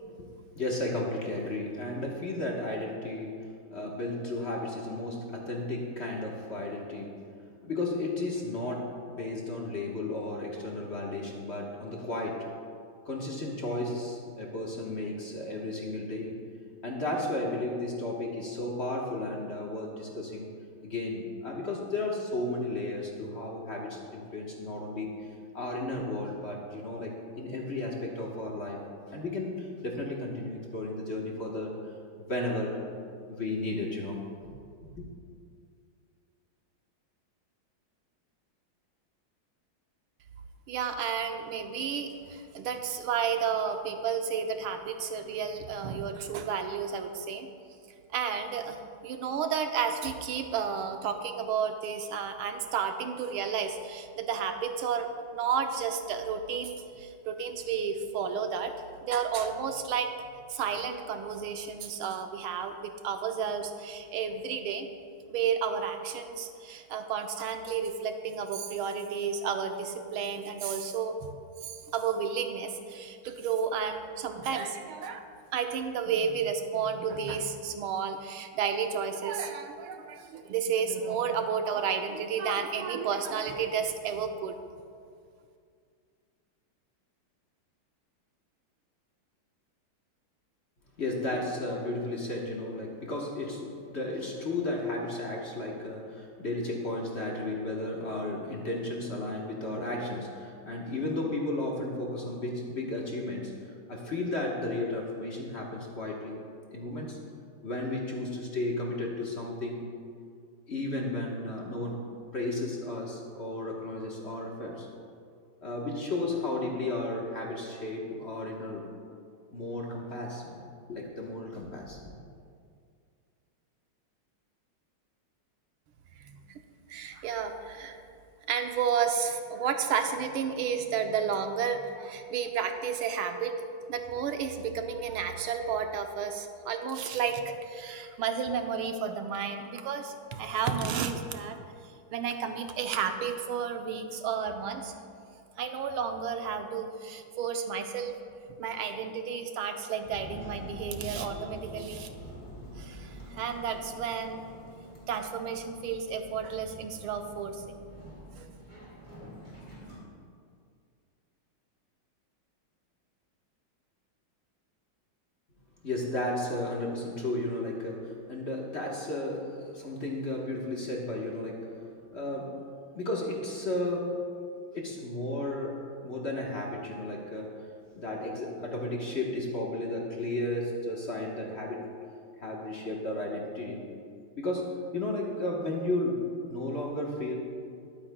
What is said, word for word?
Yes, I completely agree. And I feel that identity uh, built through habits is the most authentic kind of identity because it is not based on label or external validation but on the quiet, consistent choices a person makes uh, every single day. And that's why I believe this topic is so powerful and uh, worth discussing again uh, because there are so many layers to how habits influence not only our inner world but you know like in every aspect of our life, and we can definitely continue exploring the journey further whenever we need it, you know. Yeah, and maybe that's why the people say that habits reveal uh, your true values, I would say. And uh, you know that as we keep uh, talking about this, uh, I'm starting to realize that the habits are not just routine routines we follow, that they are almost like silent conversations uh, we have with ourselves every day, where our actions uh, constantly reflecting our priorities, our discipline, and also our willingness to grow. And sometimes I think the way we respond to these small daily choices, this says more about our identity than any personality test ever could. Yes, that's uh, beautifully said. You know, like because it's the, it's true that habits acts like uh, daily checkpoints that reveal whether our intentions align with our actions. And even though people often focus on big, big achievements, I feel that the real transformation happens quietly in moments when we choose to stay committed to something, even when uh, no one praises us or acknowledges our efforts, uh, which shows how deeply our habits shape our inner more compass, like the moral compass. Yeah, and was what's fascinating is that the longer we practice a habit, that more is becoming a natural part of us, almost like muscle memory for the mind. Because I have noticed that when I commit a habit for weeks or months, I no longer have to force myself. My identity starts like guiding my behavior automatically, and that's when transformation feels effortless instead of forcing. Yes, that's uh, one hundred percent true, you know, like, uh, and uh, that's uh, something uh, beautifully said by, you know, like, uh, because it's uh, it's more more than a habit, you know, like uh, that ex- automatic shift is probably the clearest uh, sign that habit have reshaped our identity. Because, you know, like uh, when you no longer feel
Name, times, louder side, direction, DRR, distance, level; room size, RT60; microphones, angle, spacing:
voice 1, 0.5-7.2 7.6-12.5 13.0-16.4 16.8-20.5 20.8-25.2 25.5-28.8 29.1-31.7 32.2-32.8 33.2-34.5 34.9-35.1 91.0-106.4 106.7-107.2 107.6-109.9 110.7-114.9 115.6-118.9 119.5-122.1 165.8-171.8 172.1-172.6 172.9-174.2 174.7-177.5 177.9-181.9 182.4-183.8 184.3-186.2 186.5-187.3, left 2 dB, 40° left, -2 dB, 1.2 m, -34 dB
voice 2, 40.7-47.5 48.1-55.1 55.3-58.7 59.0-60.1 60.5-64.9 65.3-71.3 71.6-75.2 75.5-84.6 126.2-126.6 126.9-128.0 128.5-133.6 133.9-141.7 142.1-145.0 145.6-148.1 148.6-152.1 152.8-154.4 155.1-157.8 158.4-158.9, right 7 dB, 85° right, 6 dB, 1.6 m, -32 dB
sound 1, 150.0-160.0, right 1 dB, 15° left, 1.8 m, -46 dB
20.5 x 8.9 x 2.2 m, 2.3 s
omnidirectional pair, 2.3 m